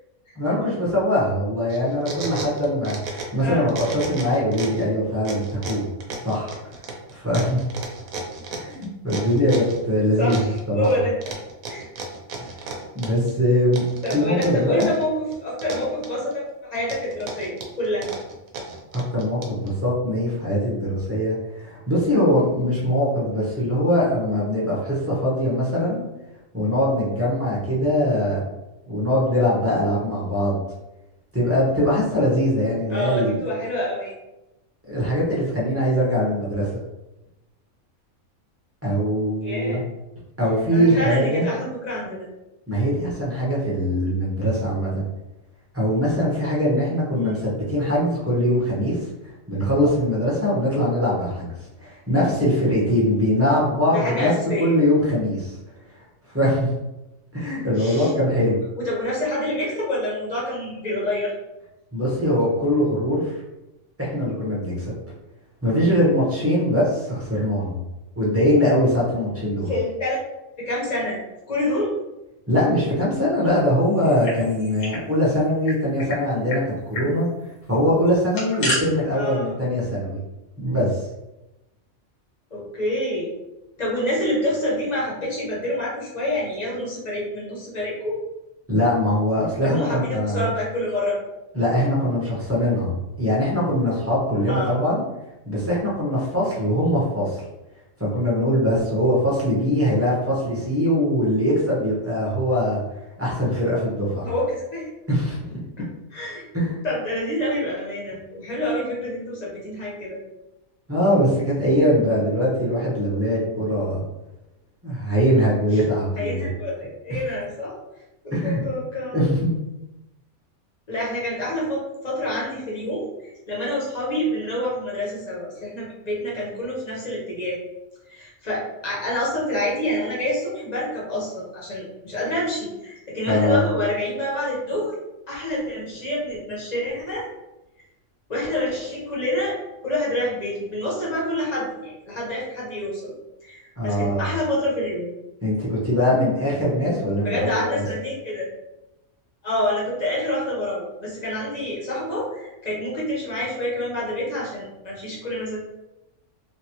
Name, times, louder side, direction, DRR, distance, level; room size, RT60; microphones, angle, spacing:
voice 1, 0.3-5.9 6.2-6.6 7.1-7.6 8.6-10.4 10.7-10.9 12.9-13.8 14.1-14.9 18.9-26.0 26.5-28.4 28.9-30.6 31.3-33.4 34.9-36.7 38.8-39.8 40.4-41.5 42.7-45.0 45.7-49.1 49.5-51.5 51.8-54.3 54.6-55.6 56.3-56.7 57.3-58.7 61.9-63.4 64.0-64.9 65.6-67.8 68.2-69.7 72.5-77.3 77.7-80.2 80.6-81.0 88.7-90.5 91.5-95.0 95.4-97.4 98.0-102.8 103.2-104.3 105.1-105.9 106.5-106.7 110.9-114.0 114.8-116.5 117.1-117.2 118.3-118.6 119.1-119.5 133.3-133.6 143.8-144.3 145.4-147.8, equal, 10° right, -7 dB, 0.9 m, -22 dB
sound 1, 1.7-3.4 3.7-4.8 5.2-9.8 10.3-10.9 11.2-13.3 13.7-15.0 15.3-16.3 16.8-19.7, right 4 dB, 85° right, 1.1 m, -34 dB
voice 2, 3.4-3.7 10.2-11.2 11.6-11.9 14.0-16.4 16.7-18.1 32.9-34.2 39.4-39.8 40.7-42.3 47.1-47.5 53.9-54.7 57.8-58.1 58.7-61.3 69.7-70.2 70.6-71.2 71.5-71.9 79.1-79.5 82.5-83.3 83.8-88.2 89.6-91.2 94.5-94.7 104.2-104.9 106.1-106.4 106.8-110.2 116.2-117.7 118.2-119.2 120.9-127.6 128.1-134.9 135.3-137.3 138.3-143.1 143.4-145.1 147.2-148.5 149.4-155.6, left 1 dB, 35° left, -5 dB, 0.9 m, -27 dB
sound 2, 74.0-75.0 75.3-75.4 75.7-76.2 76.5-76.6 76.9-77.1 78.1-78.8, left 1 dB, 85° left, 1.6 m, -29 dB
3.0 x 2.6 x 2.9 m, 0.97 s
omnidirectional pair, 1.5 m